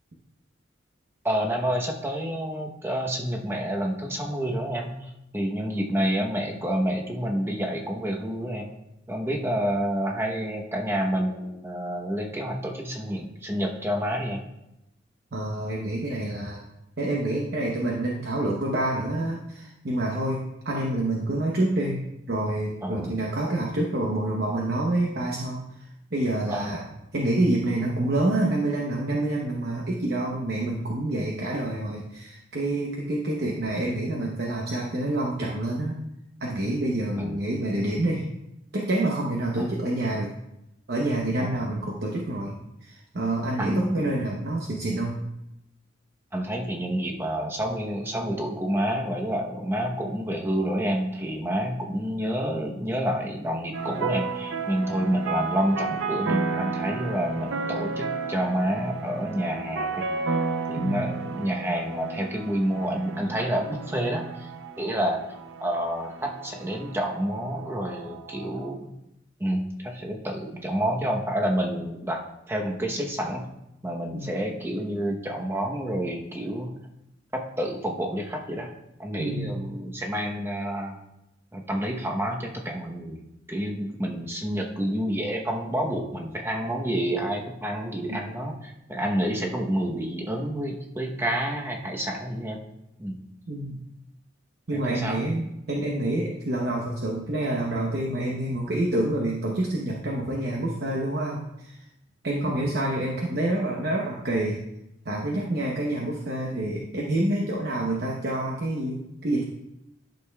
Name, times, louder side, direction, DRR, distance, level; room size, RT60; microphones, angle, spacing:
voice 1, 1.2-8.7 9.1-14.4 22.8-23.1 26.5-26.9 37.2-37.4 39.6-39.7 41.4-41.7 43.6-44.1 46.3-60.1 60.7-64.5 64.8-65.2 65.6-68.9 69.4-73.5 73.8-76.7 77.3-78.7 79.0-81.0 81.5-83.2 83.5-92.6 93.0-93.2 94.7-95.2 102.4-102.7, equal, 15° right, 1 dB, 0.9 m, -29 dB
voice 2, 15.3-16.6 17.0-22.0 22.3-26.8 27.1-36.0 36.4-38.2 38.7-40.3 40.9-45.2 60.8-61.1 74.1-74.3 79.2-79.6 88.1-88.2 93.5-93.8 94.7-101.9 102.2-104.6 105.0-109.4, right 1 dB, 55° right, -2 dB, 0.9 m, -27 dB
sunny theme, 53.7-68.7, right 4 dB, 85° right, 0.6 m, -33 dB
11.5 x 6.5 x 2.3 m, 0.86 s
head